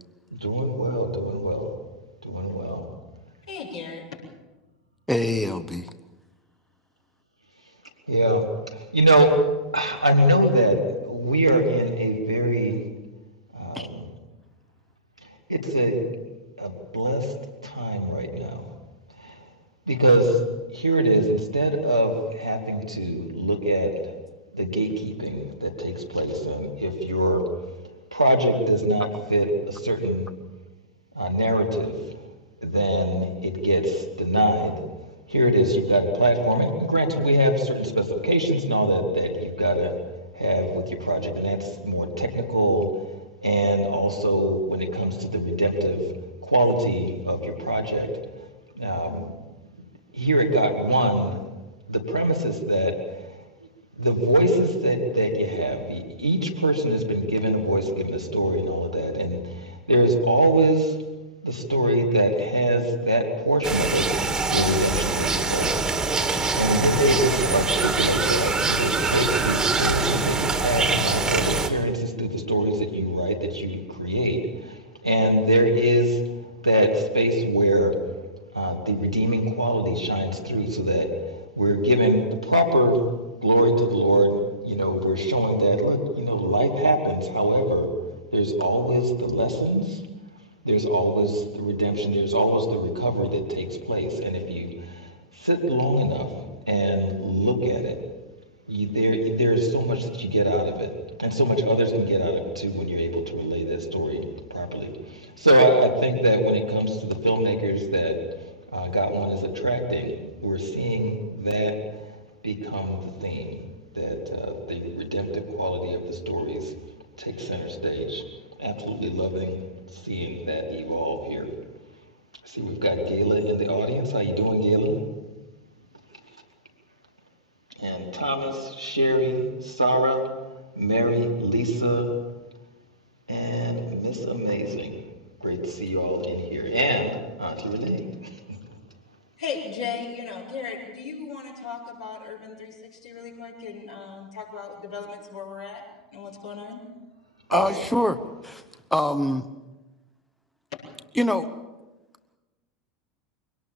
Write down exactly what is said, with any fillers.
Doing well, doing well, doing well. Hey, Garrett. Hey, L B. Yeah, you know, I know that we are in a very, um, it's a, a blessed time right now. Because here it is, instead of having to look at the gatekeeping that takes place, and if your project does not fit a certain uh, narrative, then it gets denied. Here it is, you've got a platform, and granted, we have certain specifications and all that that you've got to have with your project, and that's more technical, and also when it comes to the redemptive quality of your project. Um, Here at Got One, the premise is that the voices that, that you have, each person has been given a voice, given a story and all of that, and there's always the story that has that portion of it. Experiences through the stories that you write, that you create, and there is that space where Uh, the redeeming quality shines through, so that we're giving the proper glory to the Lord. You know, we're showing that, look, you know, life happens. However, there's always the lessons, there's always the redemption, there's always the recovery that takes place. And if you sit long enough and look at it, you, there there's so much that you get out of it, and so much others can get out of it too when you're able to relay that story properly. So I, I think that when it comes to the filmmakers that uh, Got One is attracting, we're seeing that become the theme, that uh, the redemptive quality of the stories take center stage. Absolutely loving seeing that evolve here. See, we've got Gayla in the audience. How you doing, Gayla? And Thomas, Sherry, Sarah, Mary, Lisa, and Miss Amazing. Great to see you all in here. And Auntie Renee. Hey, Jay, you know, Garrett, do you want to talk about Urban three sixty really quick and um, talk about developments where we're at and what's going on? Uh, sure. Um, you know,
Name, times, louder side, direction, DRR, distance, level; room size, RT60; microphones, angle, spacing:
voice 1, 0.3-1.7 2.2-2.9 8.1-9.3 9.7-10.8 11.0-12.8 13.5-14.0 15.5-16.0 16.6-17.3 17.6-18.6 19.2-19.3 19.9-20.4 20.7-23.9 24.5-27.4 28.1-30.3 31.1-31.9 32.6-34.7 35.3-40.0 40.3-42.9 43.4-46.0 46.4-48.1 48.8-49.3 50.1-51.4 51.9-53.0 53.3-53.4 54.0-61.0 61.4-64.0 64.5-65.8 66.3-78.0 78.5-83.1 83.4-87.9 88.3-90.0 90.6-98.0 98.7-100.9 101.2-104.2 104.5-108.2 108.7-112.1 112.4-113.7 113.9-116.7 117.2-118.2 118.6-119.6 119.9-121.5 122.4-125.0 127.8-130.2 130.8-132.1 133.3-135.0 135.4-138.6 147.5-147.7, right 1 dB, 90° right, 3 dB, 2.3 m, -23 dB
voice 2, 3.5-4.2 139.4-145.8 146.1-146.8, left 6 dB, 75° left, -6 dB, 5.4 m, -36 dB
voice 3, 5.1-5.9 13.7-13.9 147.5-148.6 148.9-149.5 151.1-151.5, left 1 dB, ahead, 10 dB, 1.3 m, -24 dB
sound 1, 63.6-71.7, right 4 dB, 20° right, 2.1 m, -24 dB
24.0 x 18.5 x 7.3 m, 1.1 s
figure-of-eight pair, 75°, 3 cm